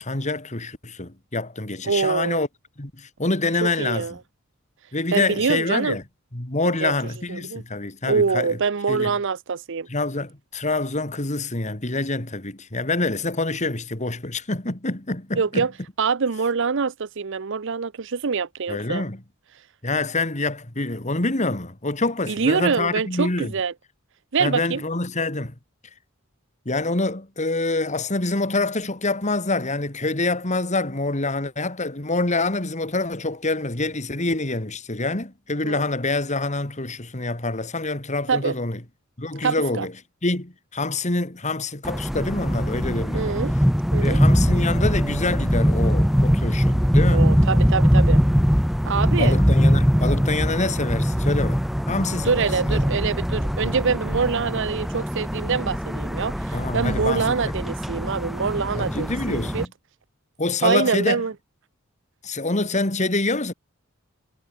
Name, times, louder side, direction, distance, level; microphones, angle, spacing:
voice 1, 0.0-2.5 2.8-4.1 4.9-6.0 6.3-8.6 8.9-9.1 9.9-15.7 18.7-19.2 19.8-23.5 24.4-25.5 26.7-38.8 39.2-39.9 40.2-43.4 44.0-47.2 49.1-52.8 53.6-53.8 56.5-57.4 58.7-59.7 60.4-61.2 62.2-63.5, left 2 dB, 35° left, 2.5 m, -26 dB
voice 2, 1.8-2.4 3.6-4.1 5.1-6.0 6.7-6.9 7.3-7.6 8.0-9.9 15.4-15.7 16.0-19.0 22.3-23.7 24.3-24.8 35.6-35.8 38.3-38.5 39.4-39.9 43.1-43.5 43.9-44.2 47.1-48.2 48.8-49.4 52.2-59.6 60.6-61.3, right 5 dB, 60° right, 0.7 m, -24 dB
sound 1, 41.8-59.7, equal, ahead, 1.2 m, -21 dB
head